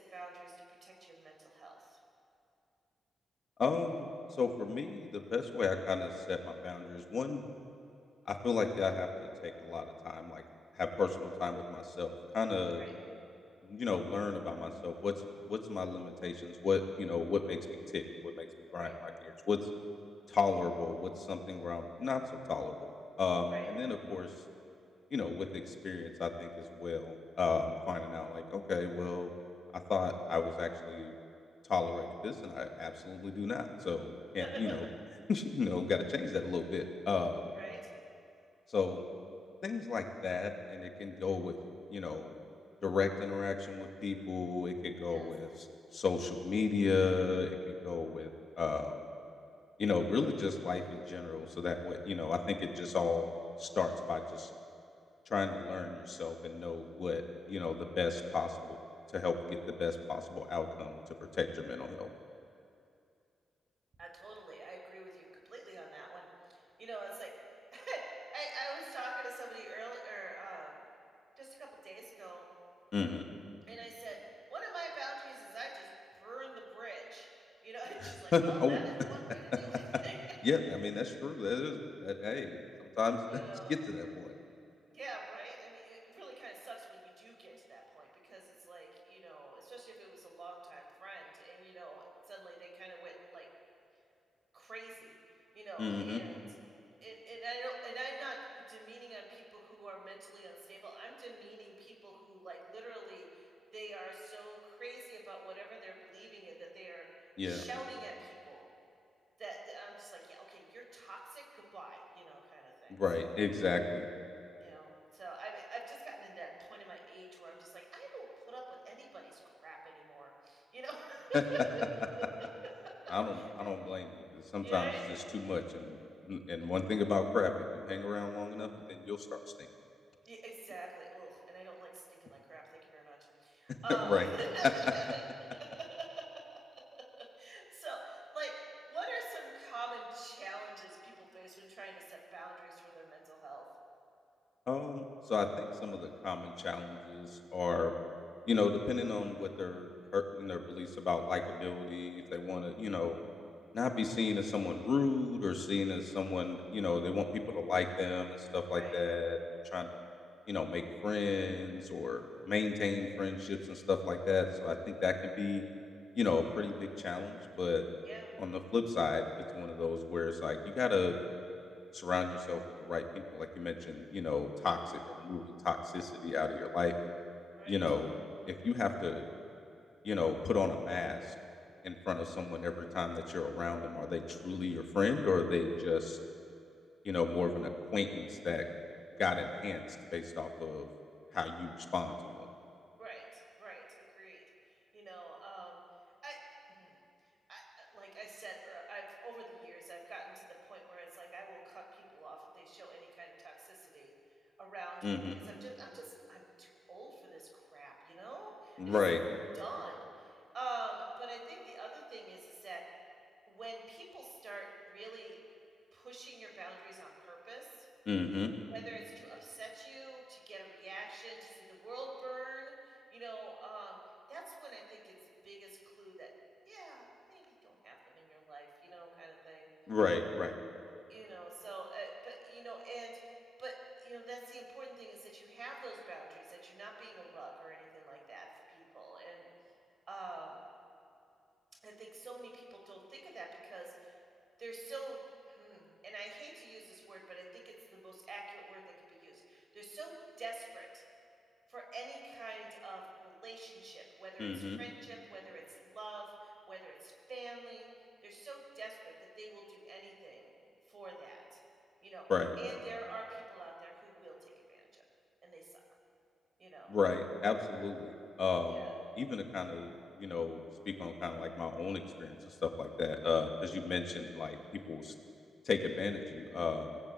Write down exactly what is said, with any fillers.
boundaries to protect your mental health? Um, so for me, the best way I kinda set my boundaries, one, I feel like I have to take a lot of time, like, have personal time with myself, kinda, Right. you know, learn about myself. What's what's my limitations? What, you know, what makes me tick? What makes me grind Right. my gears? What's tolerable? What's something where I'm not so tolerable? Um, Right. and then of course, you know, with experience, I think as well, um, finding out like, okay, well, I thought I was actually tolerated this, and I absolutely do not. So, can't you know, you know, got to change that a little bit. Um, Right. so things like that, and it can go with, you know, direct interaction with people. It could go Yes. with s- social media. It could go with, um, you know, really just life in general. So that way, you know, I think it just all starts by just trying to learn yourself and know what, you know, the best possible to help get the best possible outcome to protect your mental health. Uh, totally. I agree with you completely on that one. You know, it's like I, I was talking to somebody earlier, um, just a couple days ago, and I said, one of my boundaries is I just burn the bridge. You know, and she's like, well, that Oh. is one way to do it. Yeah, I mean, that's true. That is that, hey, sometimes You let's know, get to that point. yeah, right. I mean, it really kind of sucks when you do get to that point because it's like, you know, especially if it was a longtime friend and, you know, suddenly they kind of went like crazy, you know, and Mhm. and and I don't and I'm not demeaning on people who are mentally unstable. I'm demeaning people who like literally they are so crazy about whatever they're believing in that they are Yeah. shouting at people that, that I'm just like, yeah, okay, you're toxic, goodbye, you know, kind of thing. Right, So, exactly. you know, so I mean, I've just gotten in that point in my age where I'm just like, I don't put up with anybody's crap anymore, you know. I don't I don't blame you, 'cause sometimes it's Right? just too much, and and one thing about crap, if you hang around long enough, then you'll start stinking. Yeah, exactly. Ugh, and I don't like stinking like crap, thank you very much. Um, Right. so, like, what are some common challenges people face when trying to set boundaries for their mental health? Um, so I think some of the common challenges are, you know, depending on what their cur- in their beliefs about likability, if they want to, you know, not be seen as someone rude or seen as someone, you know, they want people to like them and stuff like Right. that. They're trying to, you know, make friends or maintain friendships and stuff like that. So I think that can be, you know, a pretty big challenge. But Yeah. on the flip side, it's one of those where it's like you gotta surround yourself with the right people. Like you mentioned, you know, toxic or removing toxicity out of your life. You Right. know, if you have to, you know, put on a mask in front of someone every time that you're around them, are they truly your friend, or are they just, you know, more of an acquaintance that got enhanced based off of how you respond to them? Right, right, agreed. You know, um, I, mhm, I uh, like I said, ear I've over the years, I've gotten to the point where it's like I will cut people off if they show any kind of toxicity around me because I'm just, I'm just, I'm too old for this crap. You know, I just, Right. I'm done. Um, but I think the other thing is, is that when people start really pushing your boundaries on purpose, Hmm. whether it's to upset you, to get a reaction, to see the world burn, you know, um, that's when I think it's the biggest clue that, yeah, maybe don't have them in your life, you know, kind of thing. Right. Right. You know, so, uh, but, you know, and, but, you know, that's the important thing is that you have those boundaries, that you're not being a rug or anything like that for people. And, um, I think so many people don't think of that because they're so hmm, and I hate to use this word, but I think it's the most accurate word that could be used. They're so desperate for any kind of relationship, whether it's Hmm. friendship, whether it's love, whether it's family. They're so desperate that they will do anything for that, you know. Right. And there are people out there who will take advantage of it, and they suck, you know. Right, absolutely. Um, Yeah. even to kind of, you know, speak on kind of like my own experience and stuff like that, uh, as you mentioned, like people s- take advantage of you. Um,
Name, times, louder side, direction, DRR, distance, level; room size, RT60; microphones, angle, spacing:
voice 1, 0.0-2.0 12.8-12.9 18.7-18.9 23.5-23.7 34.4-34.8 37.5-37.9 45.1-45.3 64.0-67.3 67.7-70.7 71.4-72.5 73.7-74.2 74.5-75.9 76.1-77.3 77.6-80.2 83.3-83.7 84.9-93.5 94.5-95.2 95.5-96.4 97.0-107.1 107.4-108.6 109.4-113.3 114.6-121.8 122.2-123.7 124.6-125.0 130.2-136.6 136.9-138.6 138.9-143.6 158.7-159.0 168.0-168.3 177.5-177.8 193.0-194.4 194.9-195.8 196.2-196.4 196.7-197.0 197.5-204.1 204.6-209.0 209.5-212.8 213.5-215.3 215.9-217.9 218.7-224.0 224.3-225.1 225.4-226.3 226.7-229.7 231.1-233.3 233.6-239.5 240.1-240.6 241.8-244.2 244.6-245.2 245.5-248.8 249.1-251.0 251.7-257.9 258.2-260.5 260.9-261.6 262.0-262.3 262.6-265.0 265.4-265.8 266.6-266.9 268.6-268.9, right 2 dB, 45° right, 1 dB, 5.3 m, -47 dB
voice 2, 3.6-7.4 8.3-10.4 10.8-12.8 13.6-15.1 15.5-18.5 18.7-19.6 20.3-22.2 22.5-22.9 23.2-24.3 25.1-29.3 29.9-31.2 31.7-34.8 35.3-37.5 38.7-39.0 39.6-41.5 41.9-42.3 42.8-45.7 45.9-48.3 48.6-49.1 49.8-53.3 53.6-54.5 55.3-58.7 59.1-61.0 61.4-62.1 72.9-73.3 78.3-78.8 80.4-83.3 83.7-84.3 95.8-96.2 107.4-107.6 112.9-114.1 121.3-121.4 123.1-124.9 125.3-126.0 126.2-129.7 134.1-134.3 144.7-147.9 148.5-153.2 153.7-159.4 159.7-160.0 160.5-165.6 166.1-167.9 168.4-169.2 169.5-171.2 171.9-174.8 175.1-176.9 177.7-178.1 178.5-179.3 180.0-181.3 181.8-186.2 187.0-188.6 189.2-189.8 190.1-190.9 191.3-192.4 205.0-205.4 208.8-209.2 218.1-218.5 229.9-230.6 254.4-254.8 262.3-262.6 266.9-268.1 268.4-268.8 269.2-269.9 270.2-272.3 272.6-274.6 274.9-275.1 275.6-277.0, left 4 dB, 55° left, 3 dB, 2.6 m, -34 dB
26.0 x 19.0 x 8.7 m, 2.5 s
cardioid pair, 100°, 0 cm